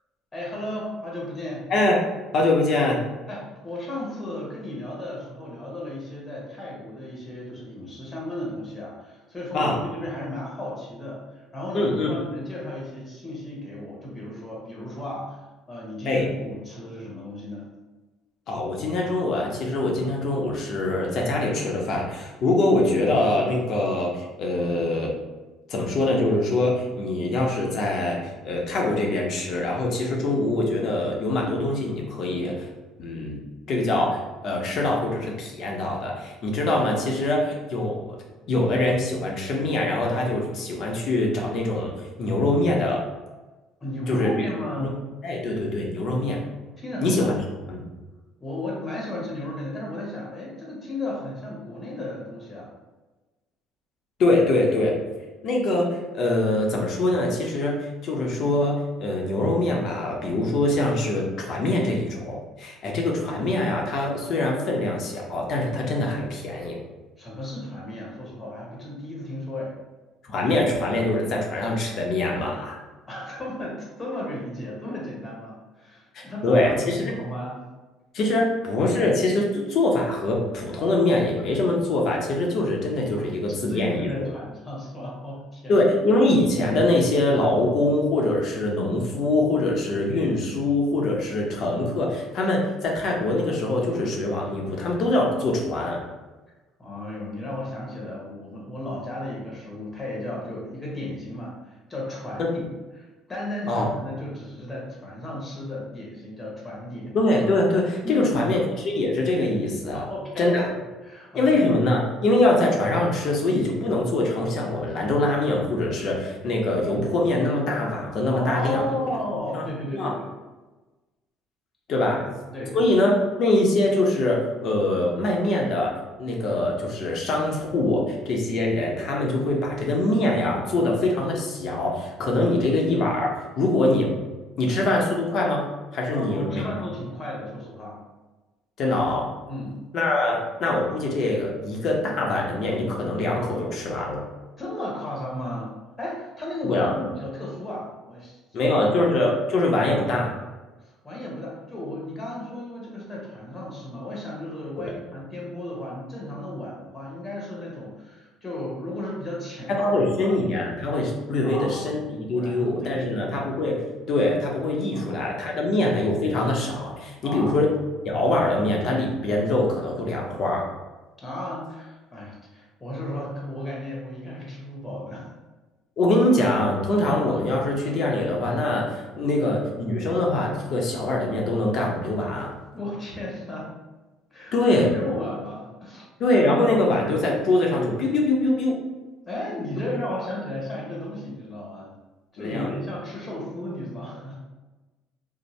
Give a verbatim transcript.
哎，Hello，好久不见。哎，好久不见。哎，我上次跟你聊的时候聊到了一些在泰国的一些就是饮食相关的东西啊，所以说我啊！对这边还是蛮好奇的。然后你能不能嗯嗯。就是介绍一些信息给我？就比如说，比如说啊，呃，你今天哎，中午吃的是什么东西呢？好，我今天中午啊，其实我今天中午是在家里吃的饭。如果我觉得那个呃，怎么说呢？就是说，你要是在呃泰国这边吃，然后其实中午我觉得有蛮多东西你可以，嗯，这个叫呃吃到或者是体验到的。你知道吗？其实有有的人喜欢吃面，然后他就喜欢去找那种牛肉面的，牛肉就是那种牛肉。面吗？哎，对对对，牛肉面，听着很像，你喜欢吃吗？我我蛮喜欢吃牛肉面的，但是我在想，哎，这个听着很像国内的东西啊。对对对，那个呃，怎么说呢？其实就是说，呃，牛肉面吧，比如说像是船面这一种，哎，这个船面呀，它虽然分量小，但是它真的很便宜。什么是船面啊？说实话，我还不知第一次听说，哎。船面，船面就是在船上吃的面嘛。啊，这么这么个理解，这么简单吗？它做法对，有什么不其实同吗？其实不是，其实做做法和普通的面也没什么做法，其实就是真的就是一个字面意思。是人在船上是吧？我天呐。对，因为以前的那些劳工，或者是农夫，或者是运输，或者是乘客，他们在泰国那个时候就是水网密布，他们都要坐船。哎呦，你让我想起了我们我老家的一个食物，它也叫就一个点心嘛，叫船点。单单指的呢，哦，就只是在船上吃的点心，叫船点。对对对，这个船面其实也是这个意思啊，OK 真的。因为 OK，什么呢？因为要在船上吃，所以就不能做成像我们兰州拉面或者是那个油泼面那么大碗和那么大量的，非哦，常对对对对对对吧？对对对。所以呢，那一些就是呃卖面的那个就是商户这些人，他们就会把这个面呀做的非常的小，可能你这个一碗儿，如果你你吃饭速度快吗？还是你嗯，我吃饭速度没有？挺快的，说实话。真的啊？嗯，那那我估计这个一个大碗的面，你可能两口就吃完了。这么夸张吗？哎，它那个对啊，碗有没有比较特殊啊？我没有，就是就是碗也不大。碗也不大，就我你刚刚说，因为这个是在船上吃嘛，我想就是万一对，船颠簸的话，你正常的碗的话，应该是那种，就如果是比较浅它会色的话，深一点，它会略微的深哦，一丢果然是丢，这个但是呢，它不会，对，它不会溢出来，它的面呢又非常的少。你比如说啊小碗儿的面，它里边肉可能就两块儿。啊，哎，我是说，我感觉我应该是吃不饱的。我跟你讲，通常我们要是去店里的话，那那个女生的话，这个小碗儿的面都能干五六碗。我天呐，五对六碗吗？对，然后那个碗就在桌子上就 biu biu biu biu biu。哎，你这个让我想起来像一个东西，你知道吗？就有怎么样？点像吃寿司，你知道吗？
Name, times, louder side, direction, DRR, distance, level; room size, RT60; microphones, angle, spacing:
voice 1, 0.3-1.7 3.3-15.4 15.7-17.6 43.8-45.0 46.8-47.3 48.4-52.7 67.2-69.7 73.1-77.6 83.1-85.7 96.8-102.7 102.9-107.2 108.0-108.5 109.9-110.6 111.0-111.5 118.3-120.3 122.2-122.8 136.1-138.0 139.5-139.8 144.6-148.7 149.0-149.1 150.8-160.4 161.4-161.9 162.3-163.1 164.9-165.1 167.2-167.6 171.2-175.3 182.7-183.7 184.3-184.5 184.8-186.0 189.3-191.9 192.3-194.4, left 1 dB, 20° left, -4 dB, 1.0 m, -34 dB
voice 2, 1.7-2.0 2.3-3.0 9.5-9.8 11.7-12.1 16.0-16.3 18.5-25.1 25.7-32.7 33.0-33.4 33.7-38.2 38.5-41.9 42.2-43.0 44.1-44.3 44.8-44.9 45.2-46.4 47.0-47.3 47.7-47.8 54.2-54.9 55.4-57.8 58.0-66.8 70.3-72.8 76.1-77.0 78.1-84.1 85.7-96.0 103.7-103.9 107.1-110.1 110.4-110.6 111.3-118.8 119.5-119.6 119.9-120.1 121.9-122.2 122.7-125.9 126.2-134.1 134.6-135.7 135.9-136.6 138.8-139.3 139.9-144.2 146.6-146.9 148.5-150.3 159.7-163.8 164.1-167.7 168.0-170.7 176.0-182.5 184.5-184.9 186.2-188.8 192.4-192.7, left 2 dB, 55° left, -1 dB, 0.6 m, -23 dB
2.6 x 2.0 x 3.1 m, 1.2 s
cardioid pair, 100°, 0 cm